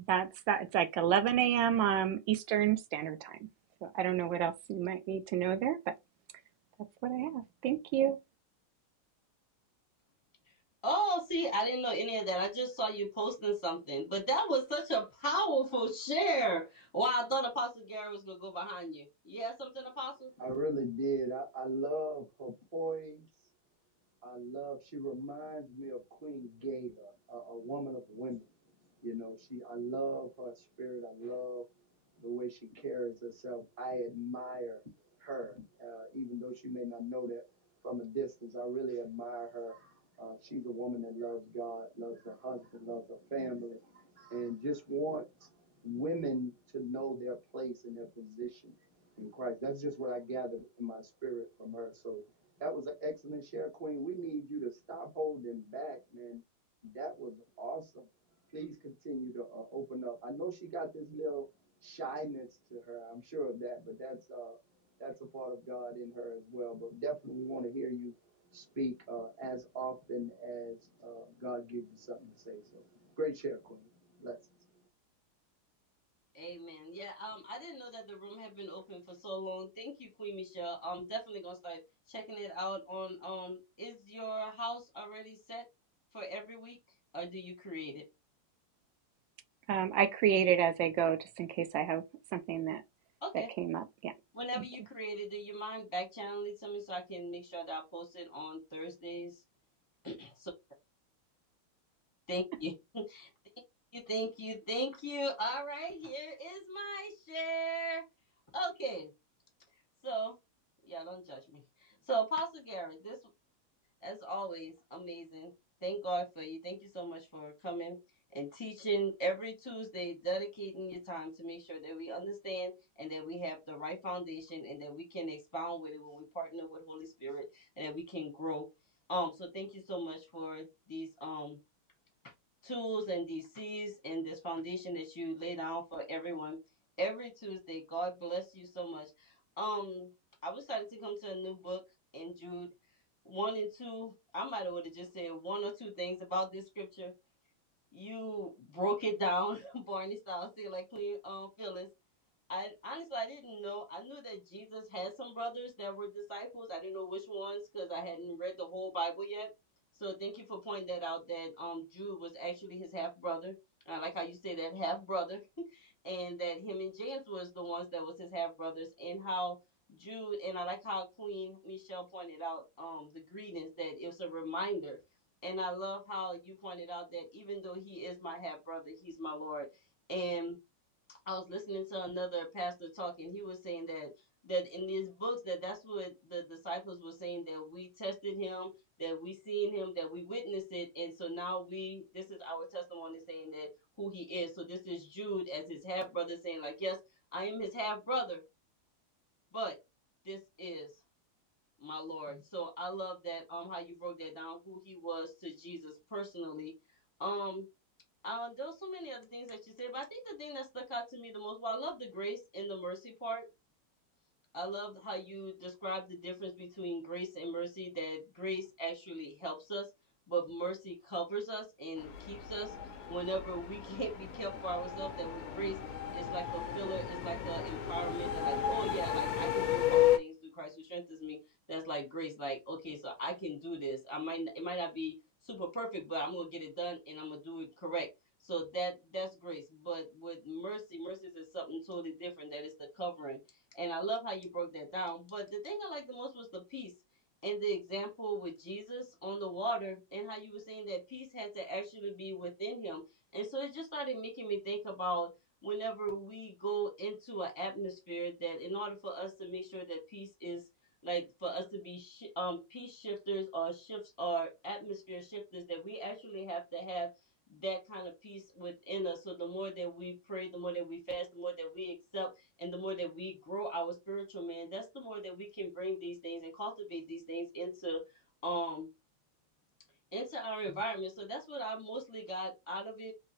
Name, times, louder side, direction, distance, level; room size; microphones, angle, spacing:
voice 1, 0.0-3.4 3.8-5.9 7.0-8.2 89.7-92.0 92.3-92.8 93.3-94.1, right 10 dB, 75° right, 1.1 m, -30 dB
voice 2, 10.8-20.3 76.3-81.8 82.1-85.6 86.1-86.8 87.1-88.0 93.2-93.5 94.3-99.3 100.0-100.5 102.3-103.3 103.9-108.0 108.5-109.1 110.0-110.3 110.8-111.6 112.1-113.2 114.0-115.5 115.8-118.0 118.3-122.7 123.0-128.7 129.1-131.6 132.6-136.6 137.0-140.1 140.4-141.8 142.1-142.7 143.2-147.1 147.9-151.9 152.5-159.5 160.0-163.5 163.9-165.4 165.7-169.6 169.9-175.0 175.4-179.7 180.1-180.6 181.3-184.1 184.4-188.7 189.0-193.7 194.0-197.0 197.3-198.4 199.5-199.8 200.2-200.9 201.8-206.7 207.2-207.6 208.2-213.5 214.5-219.9 220.3-222.7 223.1-225.8 226.1-231.4 231.7-235.2 235.4-238.1 238.4-243.4 243.7-246.9 247.4-253.0 253.3-255.3 255.6-260.6 261.0-267.1 267.5-272.3 272.6-278.0 278.4-278.9 280.1-283.1, right 2 dB, 20° left, 0.8 m, -38 dB
voice 3, 20.4-23.3 24.2-28.5 29.0-31.6 32.2-34.9 35.2-37.4 37.8-45.5 45.8-48.7 49.2-52.2 52.6-56.4 56.8-58.1 58.5-61.4 61.8-64.6 65.0-68.1 68.5-73.9 74.2-74.4, right 1 dB, 20° right, 1.3 m, -39 dB
sound 1, 222.0-230.2, left 11 dB, 80° left, 0.8 m, -34 dB
3.6 x 3.2 x 2.9 m
omnidirectional pair, 2.4 m